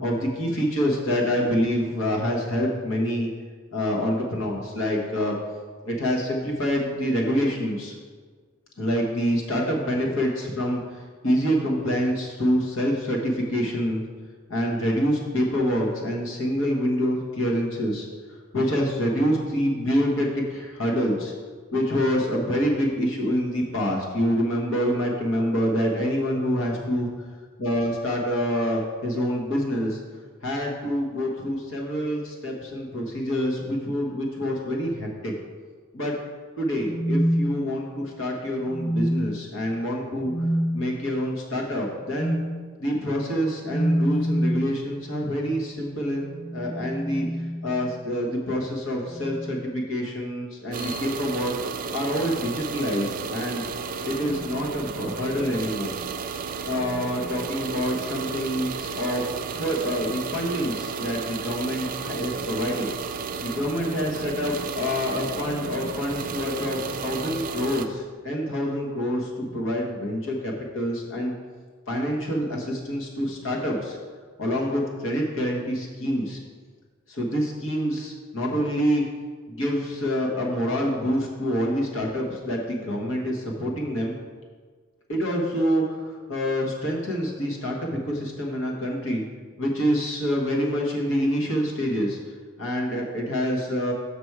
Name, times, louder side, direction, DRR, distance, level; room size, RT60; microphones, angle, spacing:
voice 1, 0.0-3.3 3.7-5.3 5.8-8.0 8.8-14.0 14.5-18.1 18.5-21.3 21.7-27.1 27.6-30.0 30.4-35.3 35.9-36.1 36.6-40.3 40.7-42.4 42.8-47.3 47.6-53.6 54.0-56.0 56.7-59.2 59.5-62.9 63.4-71.3 71.9-74.0 74.4-76.4 77.1-79.0 79.5-84.1 85.1-89.2 89.6-92.2 92.6-93.9, equal, 65° left, -1 dB, 1.3 m, -26 dB
sound 1, 36.7-38.0 38.6-39.4 40.2-40.7 42.1-42.5 43.6-44.7 46.2-48.0 49.1-49.5 50.8-51.0, equal, 30° left, 0.9 m, -27 dB
sound 2, 50.7-67.9, right 5 dB, 40° right, 0.4 m, -33 dB
6.9 x 6.1 x 4.7 m, 1.5 s
head